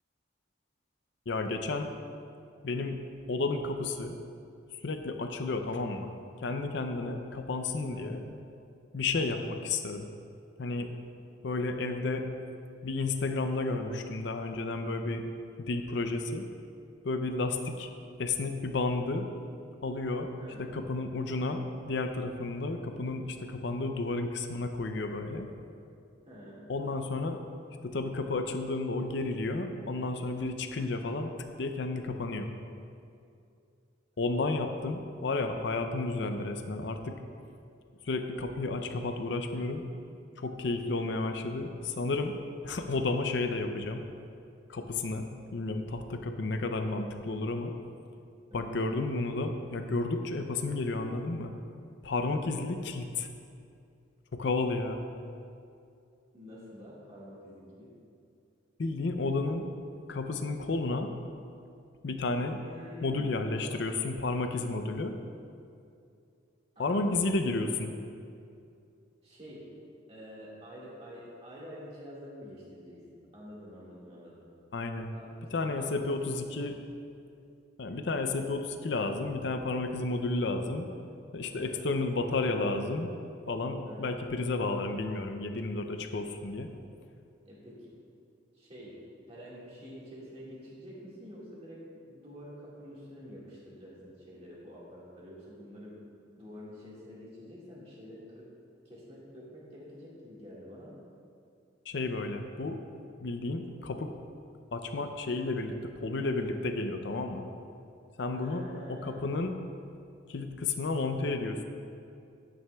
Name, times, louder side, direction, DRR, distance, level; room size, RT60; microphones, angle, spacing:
voice 1, 1.3-1.9 2.6-3.0 3.3-4.2 4.8-8.2 8.9-10.1 10.6-10.9 11.4-12.3 12.8-15.3 15.6-16.4 17.0-17.9 18.2-19.3 19.8-20.3 20.6-25.5 26.7-27.4 27.8-32.5 34.2-37.2 38.0-39.9 40.4-42.3 42.6-44.1 44.7-47.7 48.5-51.5 52.0-53.3 54.3-55.0 58.8-59.7 60.1-61.1 62.0-62.6 63.0-65.2 66.8-67.9 74.7-75.1 75.5-76.8 77.8-80.9 81.3-83.1 83.5-86.7 101.9-102.8 103.2-104.1 104.7-107.5 108.2-108.6 108.9-109.5 110.3-111.6, left 3 dB, 60° left, 6 dB, 0.5 m, -32 dB
voice 2, 7.9-8.3 20.4-20.8 26.3-26.7 40.9-41.1 48.5-48.8 52.4-52.7 56.3-57.9 62.6-63.8 66.8-67.2 69.2-69.7 70.1-74.4 75.1-75.3 75.7-76.3 81.5-81.9 83.8-84.2 87.4-87.9 88.5-89.0 89.3-95.9 96.3-98.5 98.9-101.0 108.3-109.4, equal, 30° right, -6 dB, 1.8 m, -48 dB
9.5 x 9.0 x 2.3 m, 2.5 s
head